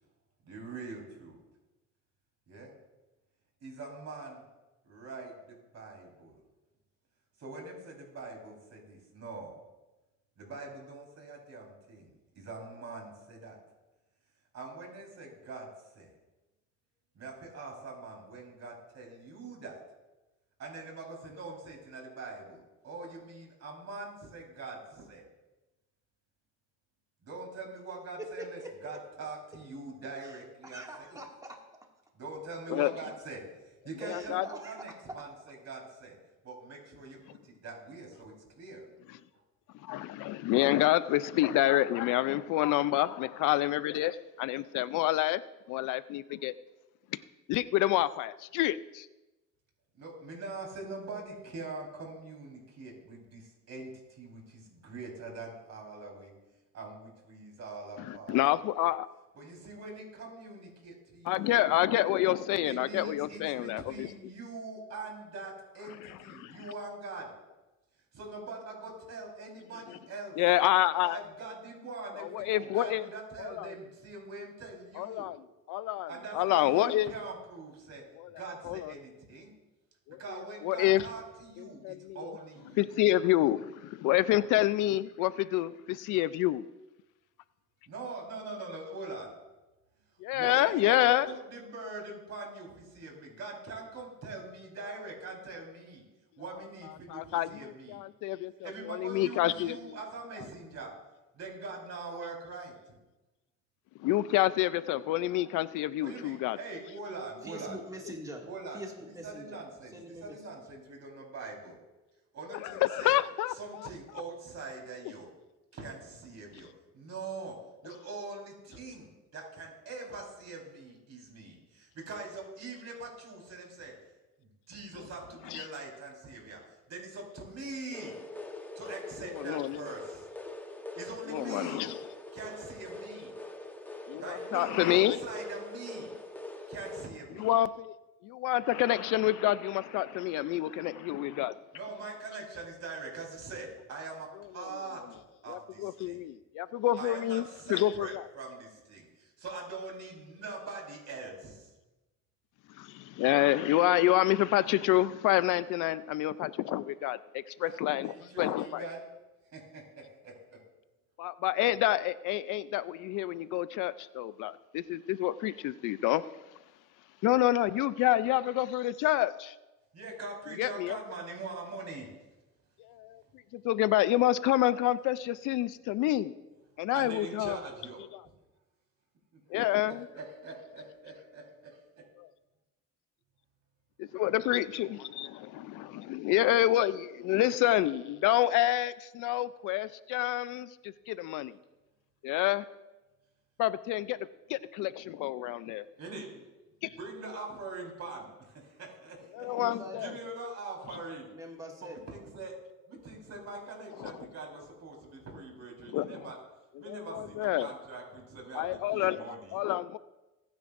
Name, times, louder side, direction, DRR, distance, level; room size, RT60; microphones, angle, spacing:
voice 1, 0.4-1.4 2.5-2.7 3.6-4.4 4.8-6.4 7.4-9.6 10.4-13.6 14.5-15.7 15.9-16.1 17.1-19.8 20.6-25.2 27.2-31.2 32.1-36.2 36.4-38.8 49.9-56.3 56.7-58.4 59.4-61.6 62.7-67.3 68.1-70.4 71.0-75.3 76.1-78.0 78.4-79.5 80.2-83.1 87.9-89.3 90.3-96.0 96.4-98.0 98.6-100.9 101.3-103.0 106.0-107.8 108.5-111.8 112.3-113.1 113.5-115.3 115.7-116.7 116.9-117.5 117.8-123.9 124.4-128.1 128.7-130.3 130.9-131.9 132.3-133.3 134.2-136.1 136.7-137.5 141.7-146.3 147.0-151.7 157.6-159.0 159.5-160.6 169.9-172.1 176.9-178.0 179.3-181.4 196.0-196.5 196.9-199.6 200.0-201.3 201.8-202.5 202.9-206.4 206.8-209.6, right 3 dB, 60° right, 0 dB, 4.2 m, -43 dB
voice 2, 28.2-29.0 30.2-31.6 34.0-34.9 107.4-108.5 108.7-109.6 109.9-110.6 199.5-200.2 201.3-202.0, equal, 10° right, 0 dB, 2.1 m, -44 dB
voice 3, 34.0-34.5 39.9-45.4 45.7-46.5 47.5-49.1 58.0-59.1 61.3-64.1 66.4-66.6 70.4-71.2 72.2-73.0 73.4-73.7 75.0-75.4 75.7-76.1 76.3-77.1 78.2-78.3 78.6-78.9 80.1-80.2 80.6-81.0 81.8-82.3 82.8-86.6 90.2-91.3 97.1-100.0 104.0-106.6 112.6-113.5 125.5-125.7 129.3-129.8 131.3-132.0 134.1-135.2 137.4-137.9 138.2-141.5 145.5-147.4 147.7-148.2 152.8-158.9 161.2-166.2 167.2-169.5 170.6-171.0 172.9-173.2 173.5-176.3 176.8-177.6 179.5-180.0 184.1-185.3 185.8-191.5 192.2-192.6 193.6-195.9 196.8-196.9 199.3-200.1 204.0-204.1 205.9-206.2 206.9-207.7 208.5-209.2 209.5-210.0, left 15 dB, 90° left, 16 dB, 0.5 m, -28 dB
sound 1, 127.9-137.0, left 2 dB, 5° left, 1.1 m, -43 dB
19.5 x 9.5 x 2.5 m, 1.1 s
cardioid pair, 90°, 30 cm